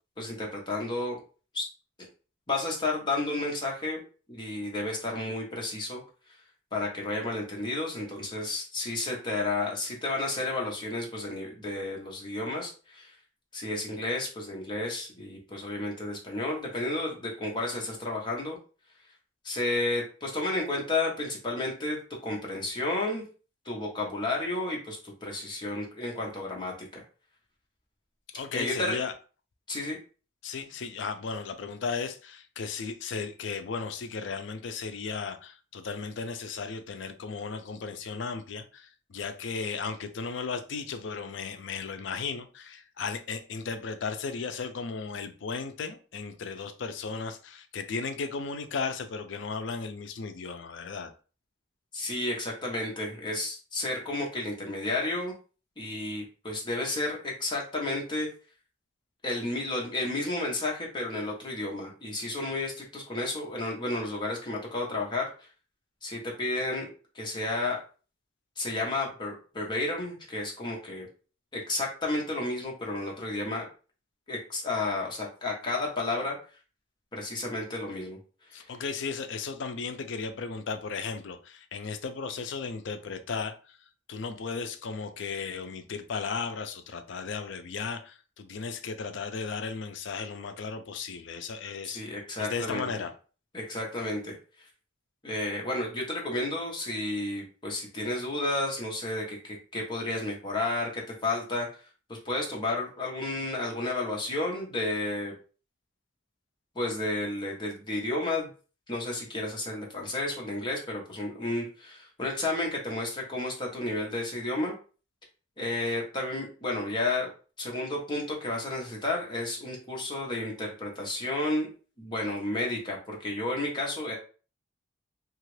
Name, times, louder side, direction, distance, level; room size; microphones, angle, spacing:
voice 1, 0.2-1.2 1.5-1.7 2.5-4.0 4.3-6.0 6.7-13.1 13.5-18.6 19.4-23.3 23.6-27.0 28.5-29.0 29.7-30.0 51.9-55.3 55.8-58.3 59.2-65.5 66.0-66.9 67.1-67.8 68.6-71.1 71.5-73.7 74.3-76.4 77.1-78.2 78.6-78.7 91.8-92.9 93.5-94.4 95.2-101.7 102.1-105.3 106.7-108.5 108.9-114.7 115.6-117.3 117.6-121.7 122.0-124.1, left 2 dB, 25° left, 0.9 m, -32 dB
voice 2, 28.3-29.1 30.4-51.1 78.5-92.1 92.4-93.1, left 5 dB, 65° left, 0.4 m, -35 dB
2.9 x 2.4 x 3.1 m
head